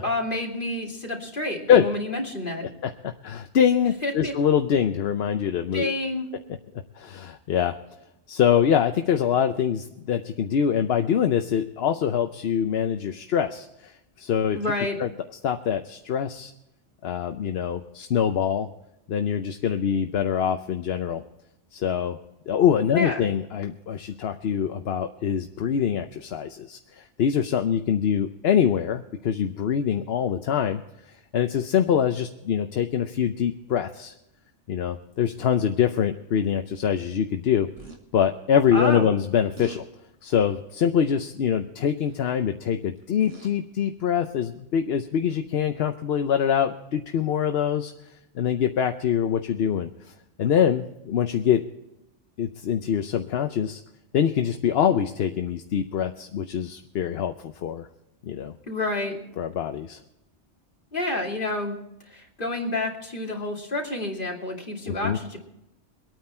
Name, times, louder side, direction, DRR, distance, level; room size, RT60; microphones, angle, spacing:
voice 1, 0.0-2.7 4.0-4.3 5.7-6.3 14.5-15.0 22.9-23.2 38.7-39.1 58.7-59.2 60.9-61.8 62.1-65.4, left 2 dB, 45° left, -1 dB, 2.9 m, -29 dB
voice 2, 2.8-5.9 7.0-7.8 8.3-14.6 15.0-15.1 15.4-16.5 17.0-18.7 19.1-21.2 21.7-22.2 22.5-30.8 31.3-34.1 34.7-37.7 38.1-39.9 40.2-47.9 48.3-49.9 50.4-51.6 52.4-53.8 54.1-57.9 58.2-58.5 59.4-60.0 64.9-65.2, left 8 dB, 60° left, 7 dB, 0.9 m, -24 dB
sound 1, 37.8-38.0 39.6-39.8 40.3-40.6 42.0-42.3 43.0-43.6 44.6-44.7, right 4 dB, 75° right, 2.2 m, -44 dB
23.0 x 9.2 x 4.3 m, 0.86 s
omnidirectional pair, 1.3 m